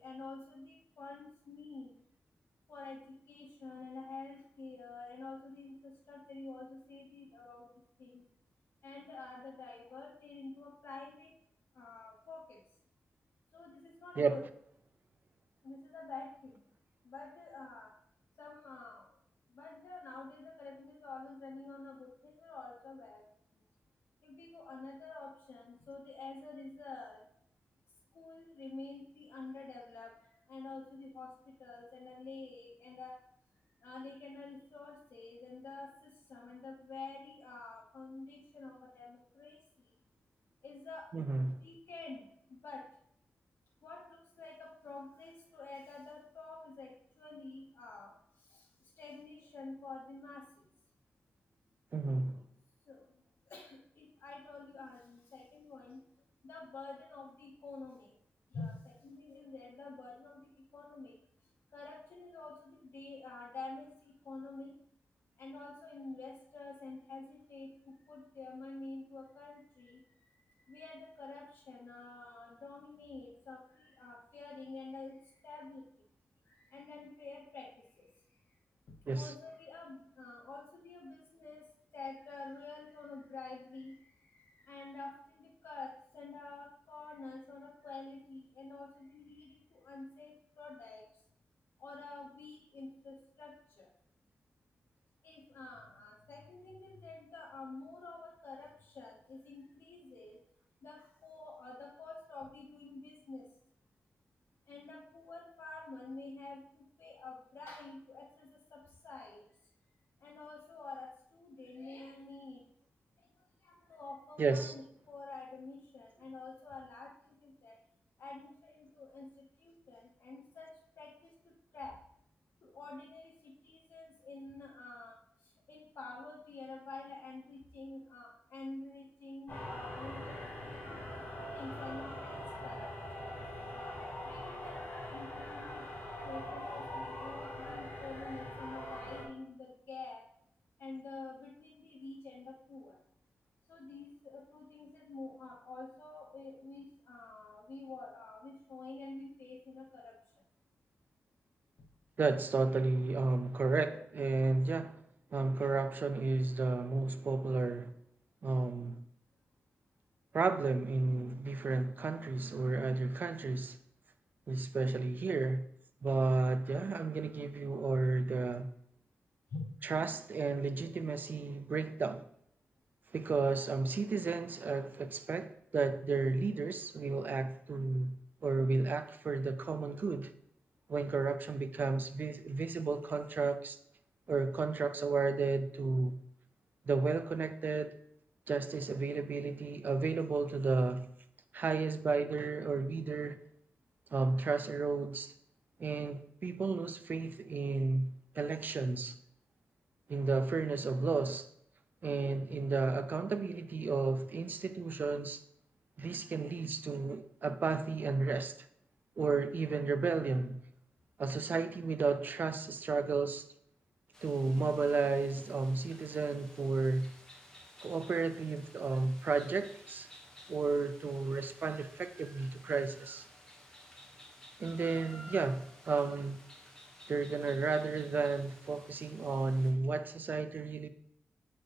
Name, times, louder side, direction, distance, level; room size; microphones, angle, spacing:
voice 1, 0.0-1.9 2.7-3.0 3.3-7.6 8.0-8.2 8.8-11.3 11.7-12.6 13.5-14.4 15.6-16.6 17.0-17.9 18.4-19.1 19.5-23.2 24.2-27.2 28.1-30.1 30.5-31.3 31.6-33.2 33.8-39.6 40.6-41.1 41.6-42.2 42.6-42.9 43.8-46.9 47.2-48.1 48.4-48.7 49.0-50.4 52.9-53.0 53.5-56.0 56.4-58.1 58.5-61.1 61.7-64.7 65.4-70.3 70.6-75.2 75.4-75.8 76.5-77.7 78.0-78.1 79.1-81.7 81.9-91.0 91.8-93.9 95.2-100.4 100.8-103.4 104.7-109.4 110.2-112.6 113.6-117.8 118.2-120.7 121.0-122.0 122.6-125.1 125.4-131.0 131.5-132.9 133.7-140.2 140.8-143.0 143.7-150.1 153.9-154.0 169.5-169.7, left 3 dB, 75° left, 0.9 m, -49 dB
voice 2, 41.1-41.6 51.9-52.4 79.1-79.3 114.4-114.7 152.2-155.0 155.3-157.9 158.4-159.0 160.3-163.8 164.5-165.6 166.0-168.7 169.8-172.2 173.1-178.1 178.4-180.3 180.9-183.8 184.3-186.2 186.9-187.9 188.5-191.1 191.5-193.4 194.1-195.3 195.8-199.2 200.1-201.5 202.0-205.4 206.0-208.7 209.2-210.6 211.2-213.5 214.2-217.1 217.8-220.1 220.5-223.3 224.6-226.4 227.1-230.9, right 4 dB, 50° right, 0.4 m, -33 dB
sound 1, 129.5-139.2, left 1 dB, 55° left, 2.0 m, -43 dB
sound 2, 214.1-229.7, left 1 dB, 15° left, 1.2 m, -56 dB
7.6 x 4.2 x 3.3 m
wide cardioid pair, 120°, 4 cm